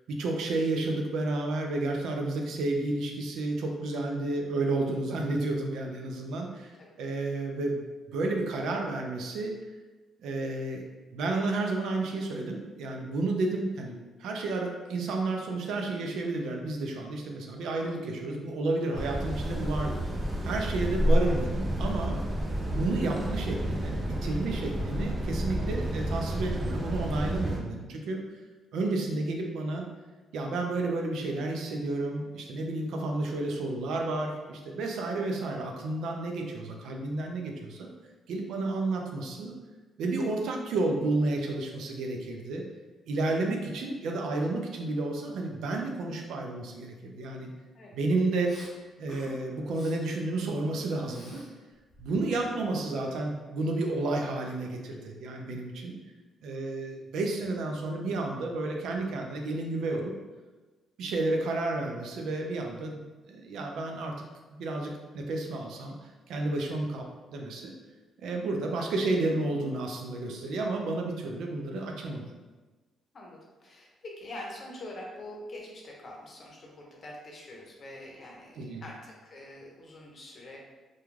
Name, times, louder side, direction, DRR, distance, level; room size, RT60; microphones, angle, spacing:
voice 1, 0.1-7.8 8.1-9.5 10.2-10.8 11.1-20.1 20.4-22.2 22.7-28.2 28.7-29.9 30.3-37.9 38.3-39.6 40.0-42.6 43.1-47.5 47.9-48.5 49.0-51.4 52.0-56.0 56.4-60.1 61.0-64.1 64.5-65.9 66.3-67.7 68.2-72.2 78.6-78.8, right 2 dB, 80° right, 2 dB, 0.4 m, -31 dB
voice 2, 6.8-7.1 21.2-21.4 34.9-35.0 47.7-48.0 73.1-80.6, left 1 dB, 45° left, -1 dB, 0.7 m, -45 dB
Location noise, 18.9-27.6, equal, 25° right, 0.5 m, -30 dB
Respiratory sounds, 48.4-48.7 49.1-49.4 49.7-49.9 50.3-51.5 51.8-53.2, equal, 20° left, 1.1 m, -49 dB
2.3 x 2.2 x 3.1 m, 1.2 s
cardioid pair, 90°, 0 cm